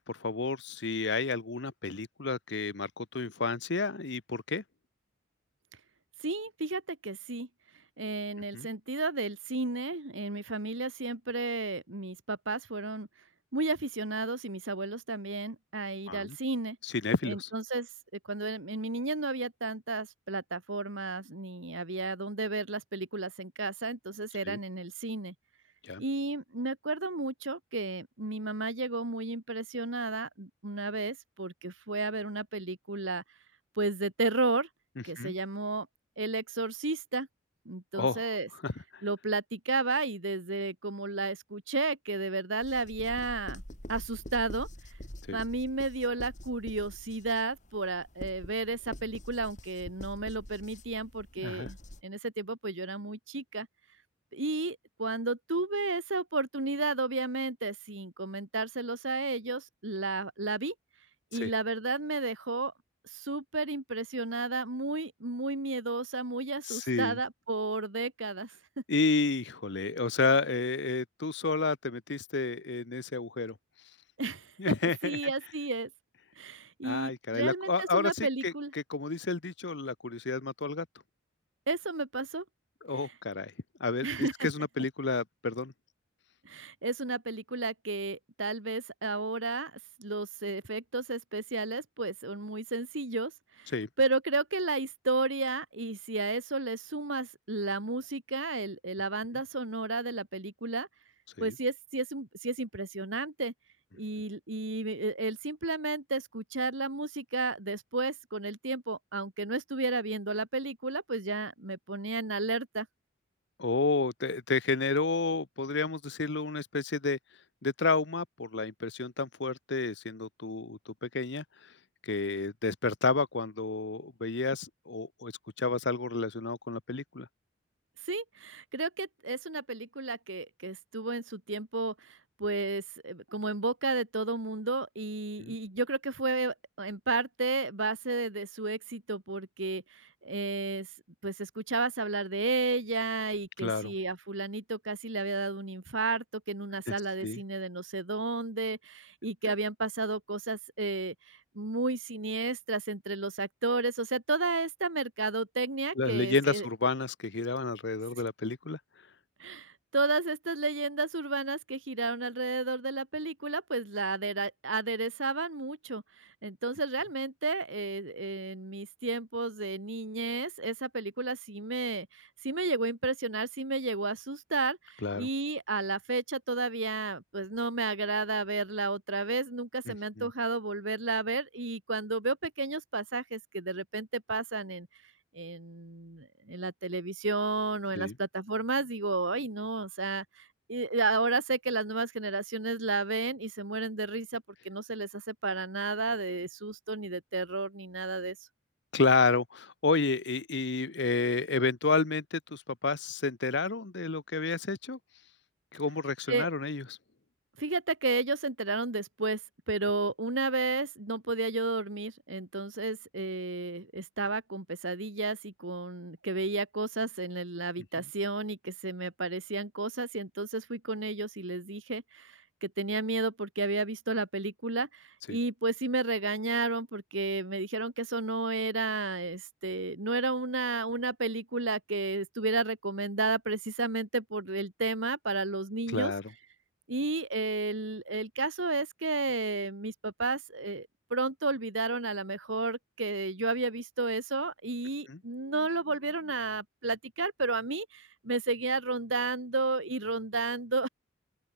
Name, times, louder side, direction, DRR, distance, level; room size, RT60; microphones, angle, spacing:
voice 1, 0.0-4.6 8.5-8.7 16.1-16.4 16.8-17.5 24.4-24.6 25.8-26.0 35.2-35.3 37.9-38.3 38.6-38.7 45.3-45.4 51.4-51.7 61.3-61.5 66.6-67.2 68.9-73.5 74.6-75.2 76.8-80.9 82.8-83.5 83.8-85.7 93.7-93.9 101.4-101.5 113.6-117.2 117.6-121.4 122.1-125.3 125.6-127.3 135.4-135.6 143.6-143.9 146.9-147.0 147.2-147.4 155.9-158.8 175.0-175.3 179.9-180.3 187.9-188.1 198.9-205.0 205.7-206.8 225.3-225.4 235.9-236.2 245.1-245.2, left 3 dB, 65° left, 1.0 m, -30 dB
voice 2, 6.2-7.5 8.0-13.1 13.5-16.8 17.3-17.9 18.3-25.3 26.0-33.2 33.8-34.7 35.0-35.9 36.2-37.3 37.7-38.5 39.0-43.6 43.9-44.7 45.3-51.8 52.0-53.7 54.3-60.7 61.3-62.7 63.1-68.5 74.2-74.4 74.8-75.9 76.4-78.7 81.7-82.4 84.0-84.5 86.4-89.7 90.0-93.3 94.0-100.9 101.4-103.5 104.0-112.9 128.1-131.9 132.4-139.8 140.2-140.9 141.2-156.7 159.4-166.0 166.4-184.9 185.3-190.2 190.7-198.4 206.3-206.5 207.6-209.4 209.7-222.3 222.6-236.1 236.9-250.9, right 3 dB, 85° right, 2.3 m, -32 dB
sound 1, 42.6-52.0, equal, 40° left, 6.4 m, -45 dB
open air
head